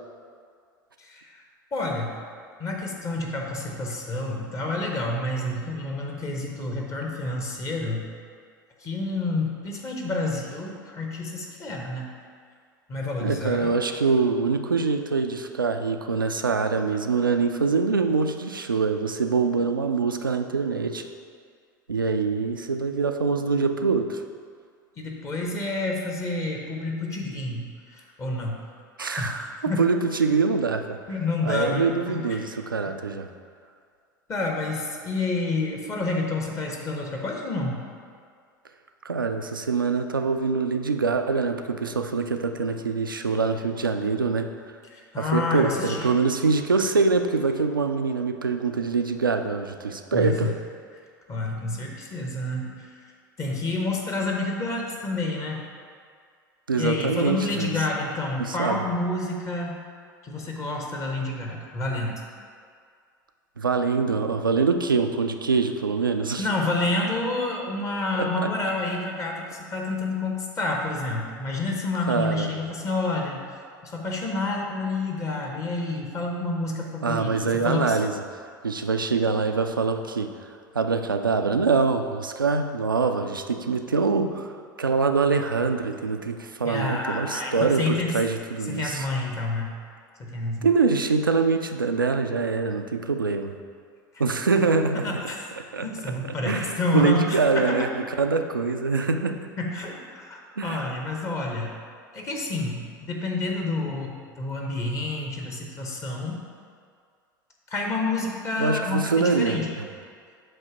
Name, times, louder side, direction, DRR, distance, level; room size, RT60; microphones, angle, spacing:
voice 1, 1.0-1.4 1.7-2.1 2.6-8.1 8.8-12.1 12.9-13.7 25.0-28.5 29.2-29.3 29.7-29.8 31.1-32.4 34.3-37.8 44.9-46.2 50.1-50.6 51.3-53.1 53.4-55.7 56.7-59.8 60.2-62.2 66.4-73.4 73.8-78.0 86.6-88.1 88.7-89.7 90.2-90.7 95.0-95.4 95.8-97.9 99.6-101.7 102.1-106.4 107.7-109.7, left 2 dB, 30° left, 0 dB, 0.9 m, -29 dB
voice 2, 13.2-21.0 21.9-24.2 29.0-31.0 31.4-33.3 39.0-44.5 45.2-50.5 56.7-57.7 58.4-58.9 63.6-66.5 68.2-68.3 72.1-72.5 77.0-78.1 78.6-80.3 80.7-84.5 84.8-89.0 90.6-93.5 94.2-95.2 95.7-95.9 96.5-97.9 98.2-99.4 100.6-100.9 108.6-109.9, right 4 dB, 85° right, 6 dB, 0.4 m, -24 dB
7.7 x 2.8 x 4.9 m, 2.1 s
figure-of-eight pair, 75°, 11 cm